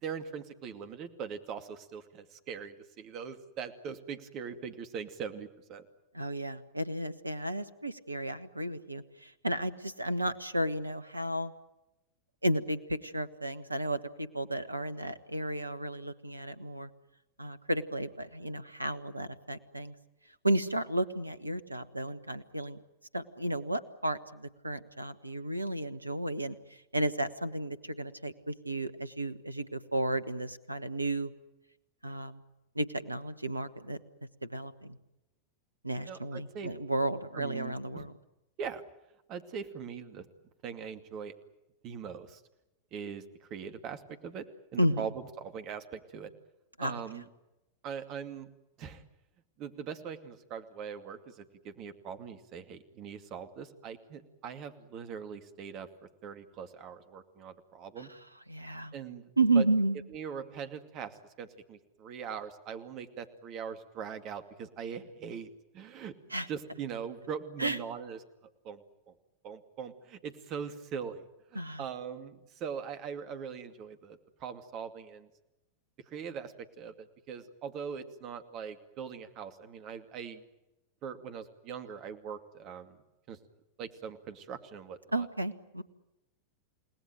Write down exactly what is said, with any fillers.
They're intrinsically limited, but it's also still kinda scary to see those that those big scary figures saying seventy percent. Oh, yeah, it is, yeah, it's pretty scary, I agree with you, and I just I'm not sure, you know, how in the big picture of things, I know other people that are in that area are really looking at it more, uh, critically, but, you know, how will that affect things? When you start looking at your job, though, and kind of feeling stuck, you know, what parts of the current job do you really enjoy, and and is that something that you're gonna take with you as you as you go forward in this kinda new, um, new technology market that that's developing No, nationally, I'd say and world, for really me around the world? yeah, I'd say for me, the thing I enjoy the most is the creative aspect of it and the Mhm. problem-solving aspect to it. Oh, yeah. Um, I I'm the the best way I can describe the way I work is if you give me a problem and you say, "Hey, you need to solve this," I can I have literally stayed up for thirty plus hours working on a problem, Oh, yeah. and but you give me a repetitive task that's gonna take me three hours, I will make that three hours drag out because I hate just, you know, ro monotonous uh, "bum, bum, bum, bum." It's so silly. Ah. Um, so I I I really enjoy the the problem solving and the creative aspect of it because although it's not like building a house, I mean, I I for when I was younger, I worked, um, cons like some construction and whatnot. Okay. Mm.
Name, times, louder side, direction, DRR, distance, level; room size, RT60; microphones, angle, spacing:
voice 1, 0.0-5.8 36.0-36.7 37.3-38.1 38.6-38.8 39.3-40.3 40.6-41.3 41.8-42.4 42.9-44.4 44.7-46.3 46.8-47.2 47.8-48.5 48.8-49.0 49.6-55.9 56.2-58.1 58.9-59.3 59.5-59.6 60.1-66.1 66.5-68.2 68.6-69.1 69.4-71.2 71.5-75.3 76.1-80.4 81.0-83.0 83.3-83.4 83.8-85.3, right 7 dB, 35° right, 10 dB, 2.4 m, -41 dB
voice 2, 6.1-11.5 12.4-16.9 17.4-20.0 20.4-22.8 23.1-31.3 32.0-32.4 32.7-34.0 34.4-35.0 35.8-38.1 44.8-45.1 46.8-47.0 58.5-58.9 59.4-60.0 66.3-66.5 67.6-67.8 71.5-71.8 85.1-85.8, right 1 dB, 85° right, 14 dB, 1.4 m, -33 dB
30.0 x 19.0 x 9.2 m, 0.95 s
figure-of-eight pair, 90°, 0 cm